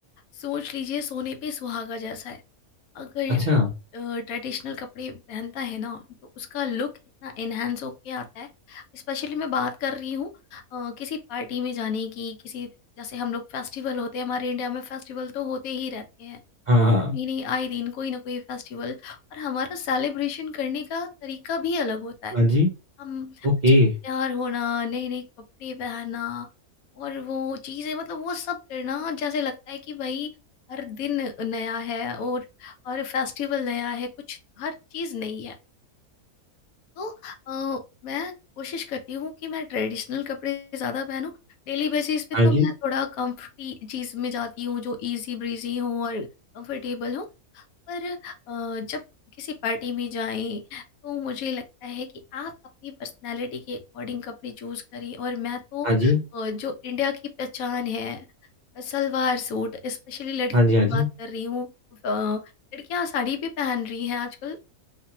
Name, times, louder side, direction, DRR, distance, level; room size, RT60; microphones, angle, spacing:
voice 1, 0.3-2.4 2.9-3.4 3.9-6.0 6.4-6.9 7.2-12.7 13.0-16.4 17.1-22.3 23.0-23.5 24.0-25.3 25.6-26.5 27.0-30.3 30.7-35.5 37.0-41.3 41.7-46.3 46.5-47.3 47.5-49.0 49.4-52.5 52.8-58.3 58.8-60.6 60.8-61.7 62.0-62.4 62.7-64.7, left 6 dB, 75° left, 6 dB, 1.0 m, -31 dB
voice 2, 3.3-3.7 16.7-17.1 22.3-22.7 23.4-23.9 42.3-42.7 55.8-56.2 60.5-61.1, left 1 dB, 55° right, -2 dB, 0.5 m, -19 dB
2.5 x 2.4 x 2.8 m, 0.28 s
omnidirectional pair, 1.6 m